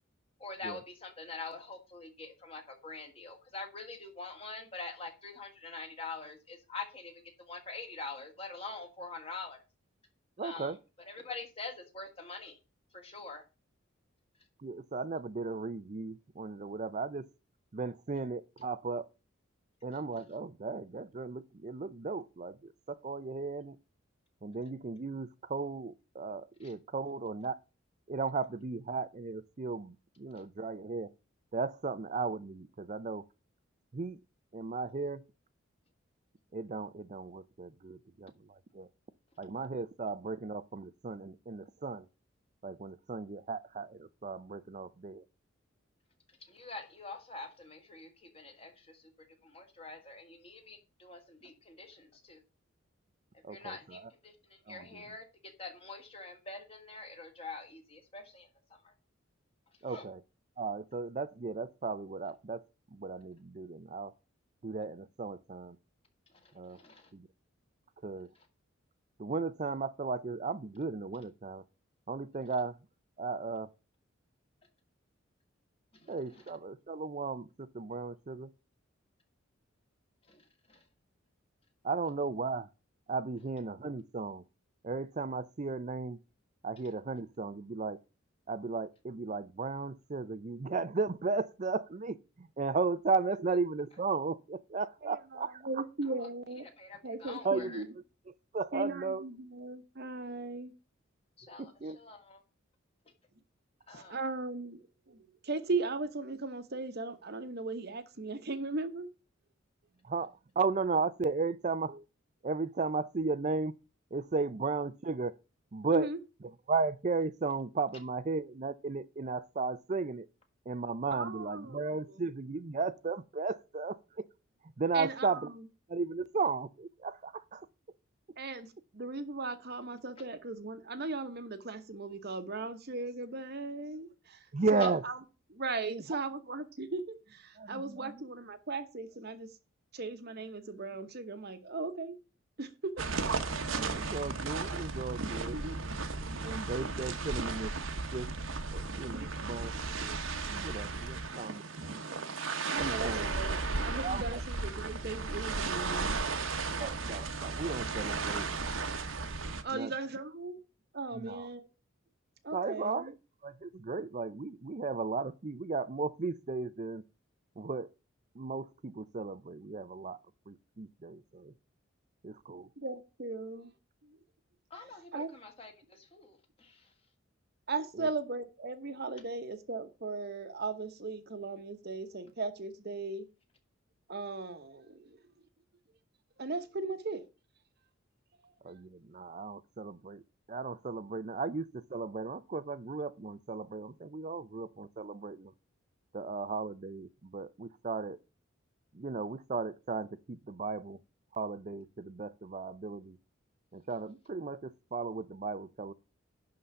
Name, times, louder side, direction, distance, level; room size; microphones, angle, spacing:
voice 1, 0.4-9.6 10.4-10.7 11.1-12.6 12.9-13.4 26.6-26.7 46.5-49.1 49.4-52.4 53.5-55.2 55.6-58.5 58.8-58.9 59.9-60.0 66.4-67.1 75.9-76.1 80.3-80.4 80.7-80.8 96.8-97.8 101.4-102.4 103.9-104.2 174.7-176.9, left 3 dB, 30° left, 2.0 m, -45 dB
voice 2, 10.4-10.8 14.6-17.3 17.7-19.1 19.8-23.8 24.4-27.6 28.1-31.1 31.5-33.3 33.9-34.2 34.5-35.2 36.5-38.9 39.4-42.1 42.6-45.2 53.4-54.1 54.7-55.0 59.8-60.2 60.6-62.6 62.9-64.1 64.6-65.8 66.5-66.8 67.1-67.3 68.0-68.3 69.2-71.6 72.1-72.7 73.2-73.7 76.1-78.5 81.8-82.7 83.1-84.4 84.8-86.2 86.6-88.0 88.5-95.7 97.4-97.7 98.5-99.2 101.6-102.0 110.0-112.0 112.4-113.8 114.1-115.3 115.7-116.1 116.7-120.3 120.7-124.3 124.8-125.5 125.9-127.7 134.5-135.0 135.9-136.0 137.6-138.2 143.7-145.6 146.4-147.7 148.1-148.3 148.7-152.0 152.7-153.3 154.0-154.4 156.8-158.9 159.7-159.9 161.1-161.5 162.5-163.1 163.4-167.0 167.6-167.9 168.3-170.2 170.5-171.5 172.2-172.7 178.0-178.1 188.6-190.2 190.5-195.5 196.1-198.2 198.9-201.0 201.3-203.2 203.7-205.9, right 4 dB, 35° right, 0.5 m, -35 dB
voice 3, 95.0-96.7 97.0-97.9 98.7-100.7 103.9-109.1 115.9-116.2 121.1-122.1 124.9-125.5 128.4-134.5 134.7-135.2 135.5-139.5 139.9-142.2 142.6-143.0 145.5-145.8 149.1-149.3 152.7-156.2 159.6-160.6 160.9-161.7 162.4-163.1 172.6-173.7 174.0-174.2 175.1-175.3 177.7-183.3 184.1-185.2 186.4-187.2, right 3 dB, 50° right, 1.0 m, -38 dB
sound 1, 143.0-159.6, right 4 dB, 80° right, 1.1 m, -35 dB
11.0 x 3.9 x 6.8 m
head